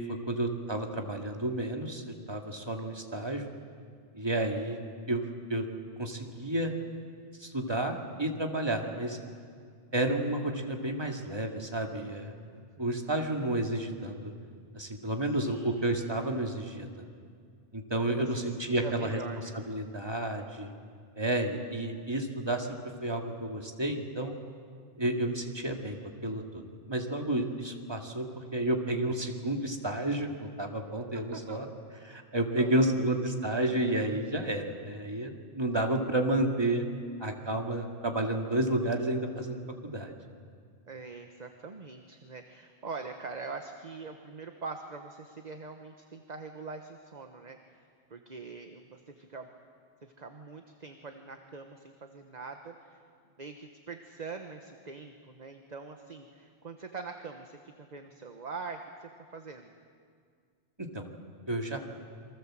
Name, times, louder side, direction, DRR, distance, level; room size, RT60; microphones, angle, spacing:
voice 1, 0.1-3.4 4.1-4.8 5.1-5.2 5.5-5.7 6.0-6.7 7.4-9.2 9.9-12.3 12.8-14.1 14.7-17.1 17.7-19.2 19.5-20.7 21.2-22.7 23.0-24.3 25.0-26.0 26.2-26.6 26.9-31.7 32.0-36.9 37.2-39.6 39.8-40.1 60.8-61.1 61.5-61.8, right 1 dB, 25° right, 2 dB, 2.3 m, -31 dB
voice 2, 12.5-13.0 15.2-16.0 18.1-19.6 31.1-31.6 32.6-33.0 40.9-47.6 48.1-49.5 50.0-53.0 53.4-59.7, right 4 dB, 40° right, 5 dB, 1.4 m, -43 dB
28.5 x 24.0 x 7.6 m, 2.1 s
omnidirectional pair, 1.1 m